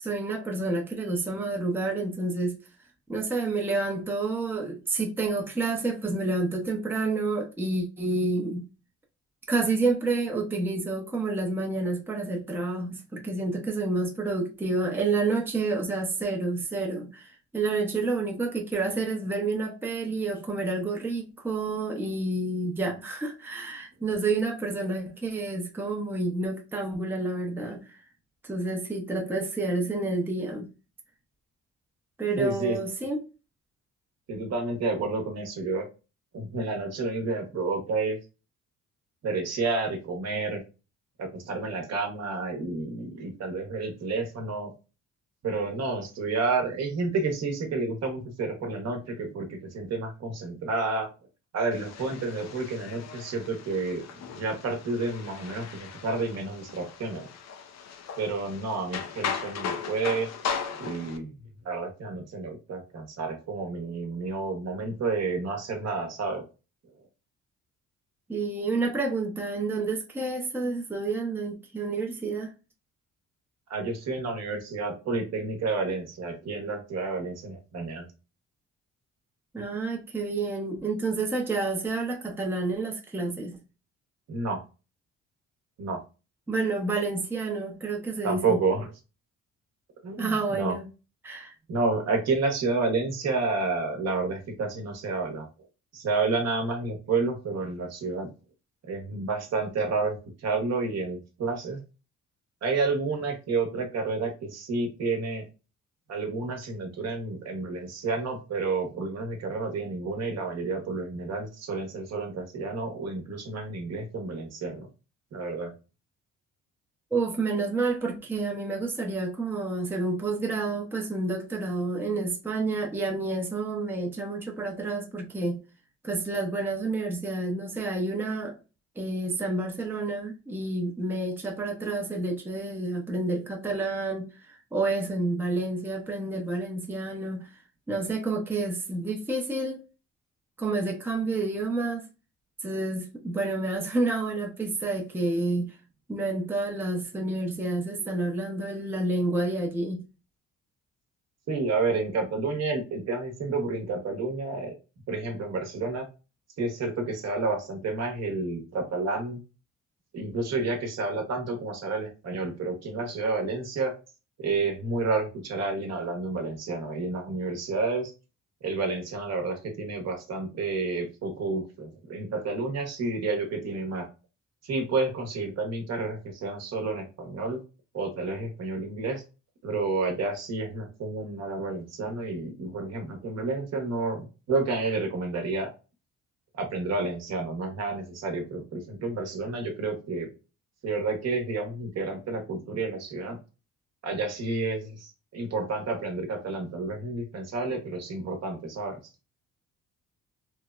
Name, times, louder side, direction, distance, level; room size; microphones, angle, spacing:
voice 1, 0.0-2.6 3.1-8.7 9.5-28.0 28.4-30.7 32.2-33.2 68.3-72.5 79.5-83.6 86.5-88.6 90.2-90.8 91.2-91.5 117.1-125.6 126.0-128.6 129.0-137.5 137.9-139.8 140.6-142.0 142.6-145.8 146.1-150.0, right 3 dB, 5° right, 0.6 m, -29 dB
voice 2, 32.4-32.8 34.3-35.8 36.3-38.2 39.2-40.6 41.2-44.7 45.4-51.1 51.5-54.0 54.4-57.3 58.2-60.3 60.8-61.4 61.6-66.4 73.7-78.1 84.3-84.6 85.8-86.0 88.2-88.9 90.0-90.8 91.7-95.5 95.9-98.3 98.9-100.2 100.4-101.8 102.6-105.4 106.1-114.9 115.3-115.7 151.5-154.7 155.1-156.1 156.6-159.4 160.1-163.9 164.4-168.1 168.6-174.1 174.6-177.6 177.9-179.2 179.6-185.7 186.6-190.3 190.8-193.4 194.0-199.0, right 3 dB, 60° right, 0.9 m, -30 dB
sound 1, 51.7-61.2, left 7 dB, 60° left, 0.5 m, -37 dB
3.0 x 2.0 x 2.3 m
cardioid pair, 90°, 30 cm